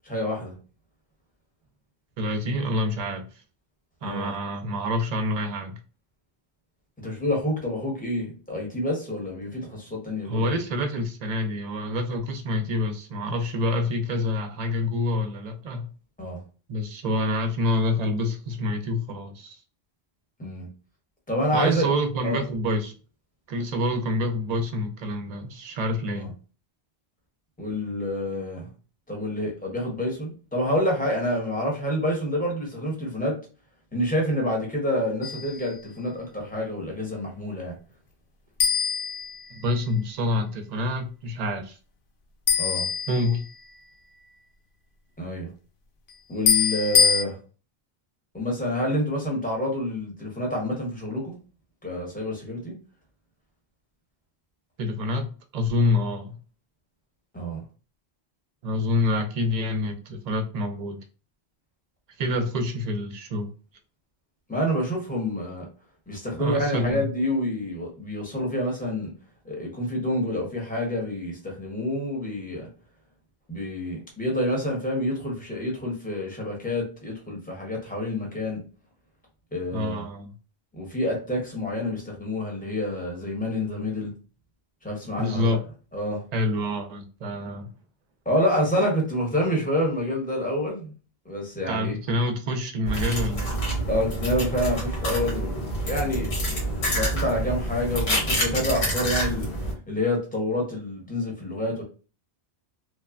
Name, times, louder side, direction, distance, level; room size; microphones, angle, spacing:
voice 1, 0.0-0.5 4.0-4.3 7.0-10.5 16.2-16.4 20.4-20.7 21.3-21.8 22.2-22.4 26.1-26.3 27.6-28.7 29.1-33.4 33.9-37.8 42.6-42.9 45.2-45.5 46.3-47.4 48.3-51.3 51.8-52.7 57.3-57.6 64.5-65.6 66.1-69.1 69.4-72.7 73.5-78.6 79.5-80.0 80.7-84.1 84.8-85.6 85.9-86.2 88.3-90.9 91.2-92.0 93.9-99.5 99.9-101.8, left 1 dB, 10° left, 0.8 m, -28 dB
voice 2, 2.2-3.3 4.0-5.7 10.2-15.9 16.7-19.6 21.5-22.9 23.5-26.3 39.5-41.8 43.1-43.4 54.8-56.4 58.6-61.0 62.2-63.5 66.4-67.0 79.7-80.3 85.2-85.6 86.3-87.7 91.7-93.6, left 1 dB, 55° right, 0.5 m, -27 dB
sound 1, 35.2-35.6 38.6-40.0 42.5-43.8 46.5-47.2, left 7 dB, 60° left, 0.7 m, -24 dB
spoon on concrete, 92.9-99.7, right 1 dB, 85° left, 1.4 m, -27 dB
3.0 x 2.1 x 2.4 m
omnidirectional pair, 1.1 m